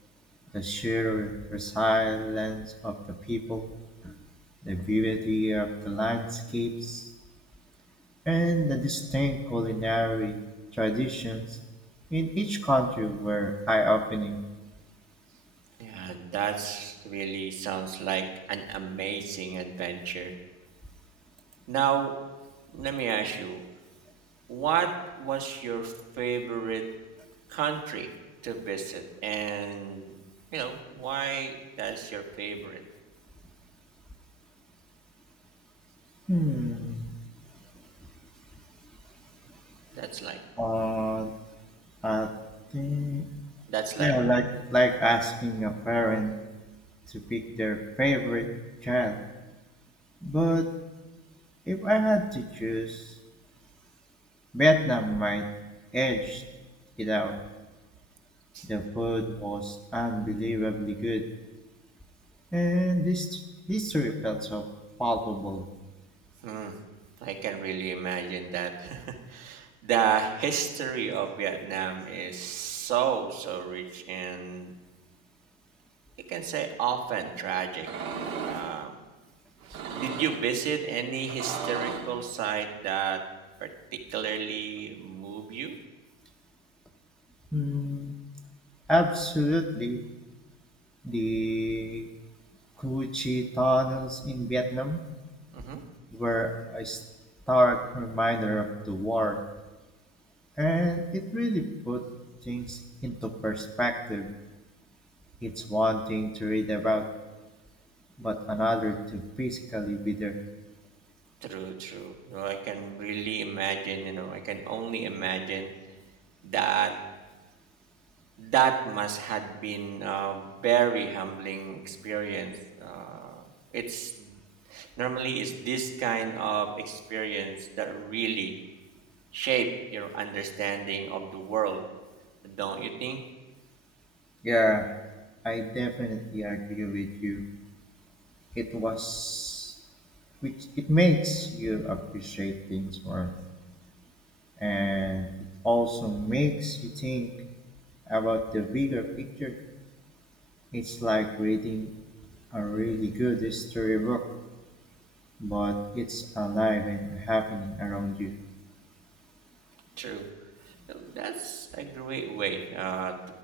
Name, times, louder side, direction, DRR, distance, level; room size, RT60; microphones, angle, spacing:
voice 1, 0.5-3.7 4.0-4.1 4.6-7.1 8.3-10.4 10.7-11.6 12.1-14.4 36.3-37.0 40.6-41.3 42.0-42.3 42.7-43.3 44.0-46.3 47.1-48.5 48.8-49.2 50.2-50.7 51.7-53.2 54.5-55.4 55.9-56.4 57.0-57.3 58.6-61.2 62.5-63.4 63.7-64.6 65.0-65.6 87.5-88.1 88.9-90.0 91.0-92.1 92.8-95.1 96.1-97.0 97.5-99.4 100.6-102.0 102.5-104.3 105.4-107.0 108.2-110.3 134.4-134.9 135.4-137.4 138.6-139.7 140.4-143.3 144.6-145.3 145.6-147.3 148.1-149.6 150.7-151.9 152.5-154.2 155.4-158.3, equal, ahead, 3 dB, 0.7 m, -28 dB
voice 2, 15.8-20.3 21.7-22.1 22.7-23.6 24.5-24.9 25.2-26.8 27.5-28.1 28.4-30.1 30.5-32.8 39.9-40.4 43.7-44.1 46.1-46.2 58.5-58.7 66.4-66.7 67.2-74.7 76.3-78.2 78.5-78.9 79.7-83.2 83.6-85.8 95.5-95.8 111.4-115.7 116.4-116.9 118.4-122.5 122.8-123.4 123.7-124.4 124.7-128.5 129.3-131.8 132.4-133.2 160.0-160.3 160.7-163.1, right 8 dB, 65° right, 4 dB, 1.9 m, -31 dB
sound 1, 77.8-78.7 79.6-80.5 81.1-82.2, right 6 dB, 85° right, 1.9 m, -35 dB
13.0 x 10.5 x 5.0 m, 1.2 s
supercardioid pair, 110°, 40 cm